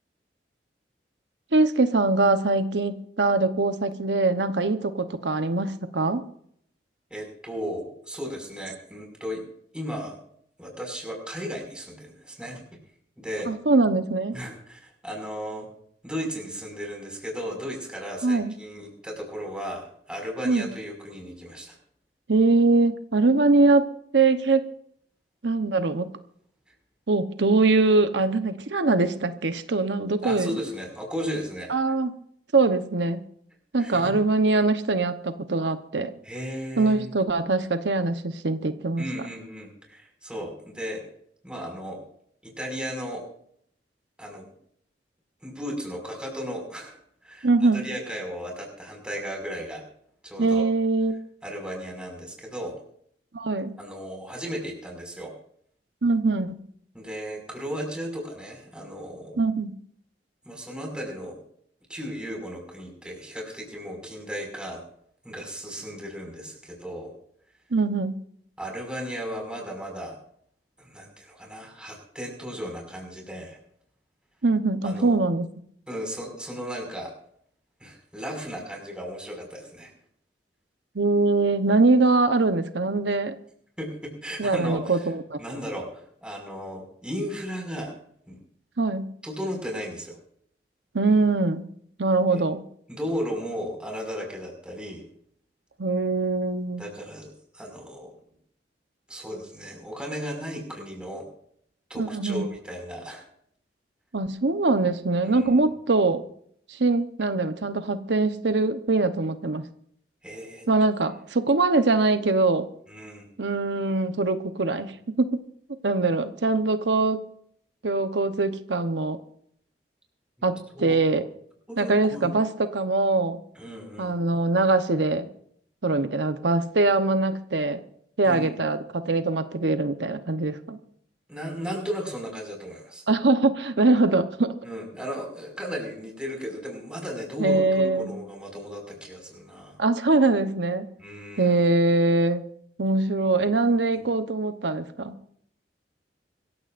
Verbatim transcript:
ケイスケさんが最近行った旅行先でなんかいいとことかありましたか？えっと、そうですね。うんと、今、私は海外に住んでるんですね。あ、で、そうなんですね。あの、ドイツに住んでるんですけど、ドイツから最はい。近行ったところは、アルバニアというん。う国に行きました。えー、アルバニアってけ、なんだろう、僕お、どういう、あ、なんだ、ティラナでしたっけ首都、な、どこあ、そうでですね。あ、甲子園ですね。ああー、そうですね。なんかアルバニアの人に会ったことがあって、へそのえ。人が確かティラナ出身って言ってうんうんました。うん。そう。で、まあ、あの、イタリアの、あの、ブーツのかかとのアドリうんア海を渡った反対側ぐらいがちょうん。うどえー、アルバニアなんですけど、はい。あの、初めて行ったんですよ。うんうん。で、クロアチアとかね、あの、うんうん。まあ、そのあたりの旧ユーゴの国って比較的もう近代化が進んでるんですけど、うんうん。アルバニアはまだまだ、なんていうのかな、発展途上な感じで、うんうん。あ、そうあの、なんです。うん、そ、そのなんか、ラフな感じが面白かったですね。えー、何があるんですか？なんで、ティラあの、ノに行こうと思ったんですか？なんだろう、あの、インフラがはい。整ってないんですよ。うーん。なるほうんど。道路も穴だらけだったり、へー。だから、あの、そうですね、お金がない国のうん特徴みうん。たいな、あ、そうなんですね。なんかうん、もっと、しん、なんだろう、ちゃんと発展してる国だと思ってました。まあなんえーっとか、そこまでじゃないけど、ね、うーん、トルコくらい。なんだろう、ちゃんと公共交通機関もうん、あっそう、て、トなんかあれですか、ルコの、バスとかも、うんあの、流しで取るみたいな。バス停あんまなくて、手うん、うん、挙げたら勝手に止まってくれるみたいな感じですか？な、なんとなくそんな感じだと思います。あははなるほど。うん、あの、かなり似てるけど、でもまだね、道へ路トルコの方がえ。まともだった気がするな。あ、そうなんですね。うへん。え。面白い。え、なんで行こうと思ったんですか？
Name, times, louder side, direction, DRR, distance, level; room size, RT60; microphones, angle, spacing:
voice 1, 1.5-6.2 13.5-14.4 18.2-18.5 20.4-20.7 22.3-23.9 24.1-24.6 25.4-26.1 27.1-30.5 31.7-32.1 32.5-33.2 33.7-36.1 36.8-39.0 47.4-47.8 50.4-51.2 53.3-53.8 56.0-56.6 59.4-59.7 67.7-68.2 74.4-75.5 80.9-83.4 84.4-85.4 88.8-89.1 90.9-91.6 92.0-92.6 95.8-96.8 102.0-102.4 104.1-106.2 106.7-109.7 110.7-112.7 113.4-115.3 115.8-117.3 117.8-119.2 120.4-121.3 121.8-123.4 124.0-125.3 125.8-127.8 128.2-130.8 133.1-134.6 137.4-138.1 139.8-140.9 141.4-142.4 142.8-145.1, right 3 dB, 90° right, 9 dB, 1.0 m, -22 dB
voice 2, 7.1-9.4 9.7-10.2 10.6-12.6 13.2-13.5 14.3-15.7 16.0-21.8 30.2-31.7 33.8-34.2 36.2-37.1 39.0-41.0 41.4-42.0 42.4-43.3 44.2-44.5 45.4-49.8 50.2-50.7 51.4-52.8 53.8-55.3 56.9-59.4 60.4-61.4 61.9-64.8 65.2-67.1 68.6-70.2 70.8-73.6 74.8-75.2 75.9-77.1 77.8-79.9 83.8-85.1 85.4-88.0 88.3-88.4 89.2-90.2 92.2-92.4 92.9-95.0 96.8-98.1 99.1-101.3 101.9-103.2 105.2-105.5 110.2-110.7 112.9-113.2 120.4-121.1 121.7-122.3 123.5-124.1 128.2-128.7 131.3-133.0 134.6-139.8 141.0-141.6, equal, 5° right, 0 dB, 5.6 m, -35 dB
25.5 x 15.0 x 2.6 m, 0.65 s
head